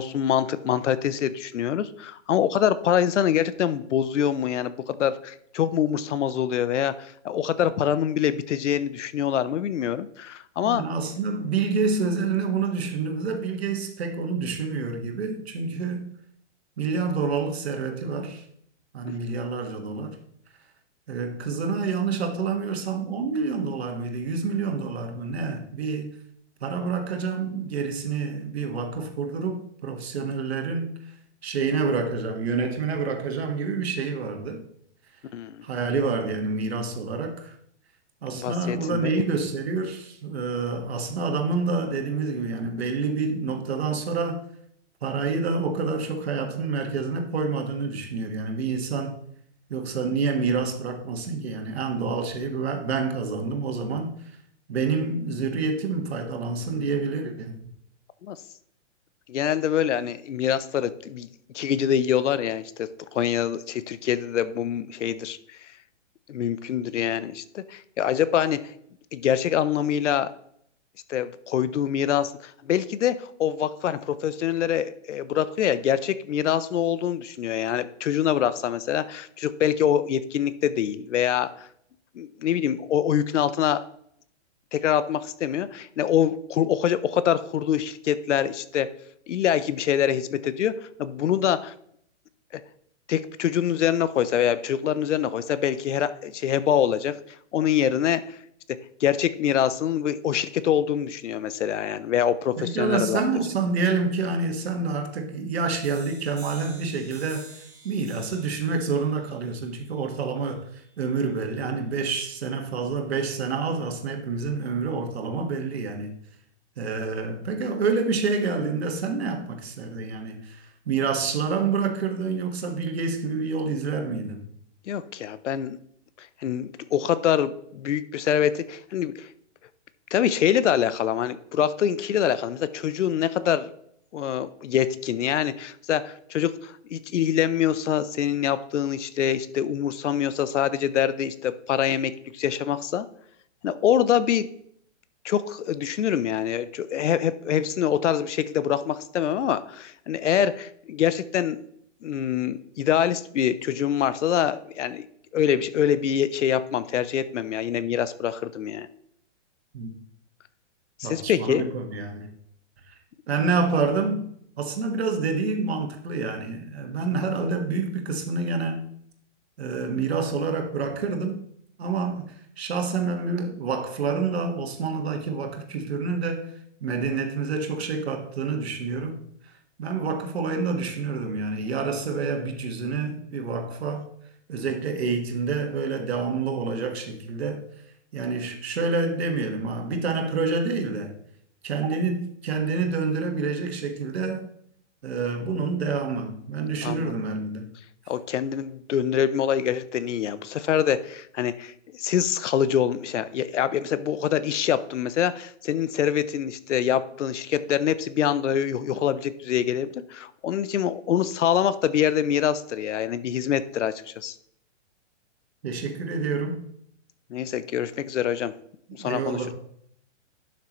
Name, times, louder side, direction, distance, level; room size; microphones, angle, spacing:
voice 1, 0.0-10.8 35.3-35.6 38.4-39.0 58.2-58.4 59.3-61.3 61.5-65.4 66.3-68.6 69.1-70.3 71.1-81.7 82.2-83.8 84.7-88.9 89.3-90.7 91.0-91.7 92.5-92.6 93.1-97.1 97.5-98.4 99.0-103.2 124.9-125.8 126.2-129.3 130.1-133.7 134.1-143.1 143.6-144.5 145.2-151.6 152.0-155.0 155.3-158.9 161.0-161.7 196.8-197.2 198.1-201.7 202.0-214.3 217.3-218.5 218.9-219.4, left 9 dB, 75° left, 0.7 m, -25 dB
voice 2, 10.6-16.1 16.8-18.4 18.9-20.2 21.1-26.1 26.6-31.0 31.4-34.6 35.6-37.5 38.2-44.4 45.0-49.2 49.7-54.1 54.7-57.6 102.6-116.2 116.8-124.4 159.7-159.9 161.0-162.3 162.9-163.0 163.3-168.8 169.6-171.4 171.8-176.5 176.8-179.2 179.8-184.1 184.5-187.6 188.1-191.2 191.6-194.5 195.0-197.7 215.6-216.7 219.0-219.5, right 4 dB, 55° right, 1.6 m, -28 dB
sound 1, 105.8-111.2, right 3 dB, 10° right, 1.1 m, -49 dB
11.0 x 6.1 x 3.0 m
hypercardioid pair, 175°, 37 cm